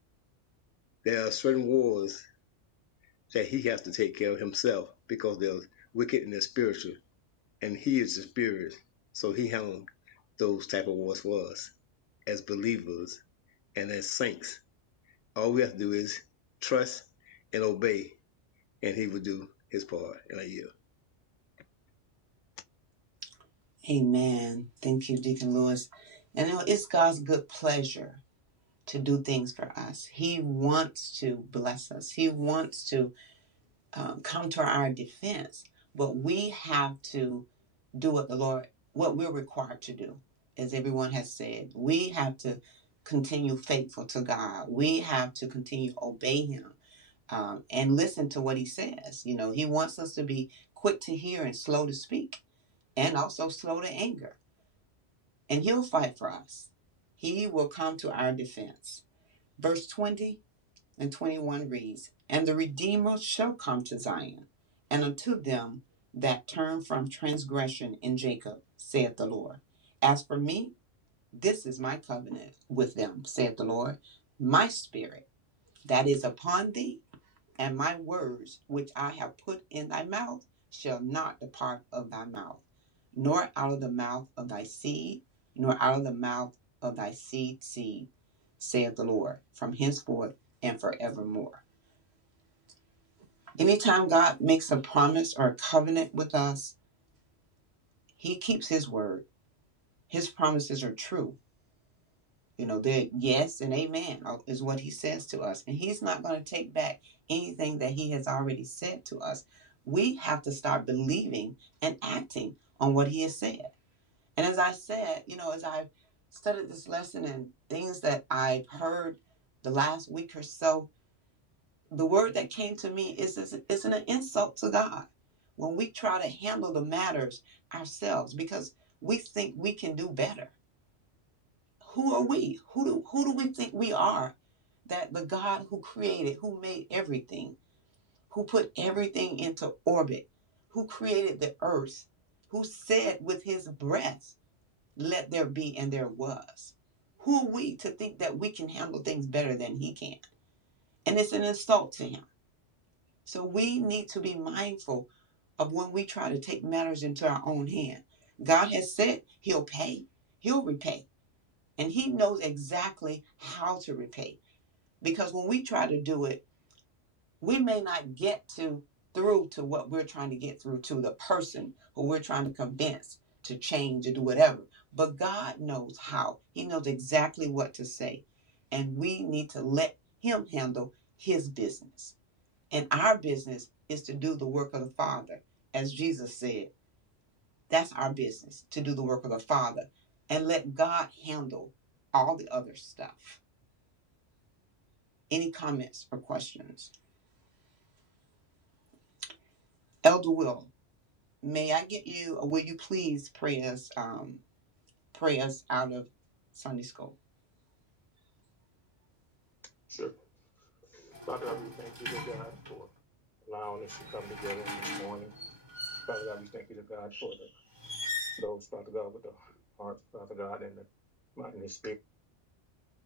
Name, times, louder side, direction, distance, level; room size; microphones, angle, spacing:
voice 1, 1.0-2.3 3.3-5.7 5.9-7.0 7.6-8.8 9.1-9.9 10.4-11.7 12.3-13.2 13.7-14.6 15.4-16.2 16.6-18.1 18.8-20.7, left 11 dB, 85° left, 0.9 m, -31 dB
voice 2, 23.8-28.2 28.9-33.3 33.9-35.6 35.9-37.4 37.9-38.7 38.9-40.2 40.6-42.6 43.1-46.7 47.3-52.3 53.0-54.3 55.5-56.6 57.2-59.0 59.6-60.4 61.0-64.4 64.9-65.8 66.1-69.6 70.0-70.7 71.3-75.2 75.8-77.0 77.6-80.4 80.7-82.5 83.2-85.2 85.6-86.5 86.8-88.0 88.6-90.3 90.6-91.5 93.6-96.7 98.2-99.2 100.1-101.3 102.6-106.9 107.3-109.4 109.9-111.5 111.8-112.5 112.8-113.7 114.4-115.9 116.4-119.1 119.6-120.8 121.9-125.0 125.6-127.4 127.7-128.7 129.0-130.4 131.8-134.3 134.9-137.5 138.3-140.2 140.7-142.0 142.5-144.3 145.0-146.7 147.2-150.1 151.1-152.2 153.3-155.0 155.6-158.0 158.4-159.2 159.4-160.0 160.4-161.0 161.8-164.3 165.0-166.4 167.4-168.8 169.1-171.7 172.0-173.0 173.4-174.6 174.9-178.2 178.7-179.9 180.2-180.9 181.2-182.1 182.7-185.4 185.7-186.7 187.7-189.8 190.3-191.7 192.1-193.4 195.3-196.9 200.0-200.6 201.4-204.4 205.1-206.0 206.6-207.1, right 4 dB, 60° right, 1.4 m, -30 dB
voice 3, 209.9-210.2 210.8-212.9 213.5-215.4 216.1-217.8 218.4-220.9 221.4-221.9, equal, ahead, 2.0 m, -42 dB
sound 1, 211.1-212.8 213.7-216.5 217.8-218.4, left 1 dB, 20° right, 1.9 m, -40 dB
5.7 x 2.8 x 2.6 m
omnidirectional pair, 1.2 m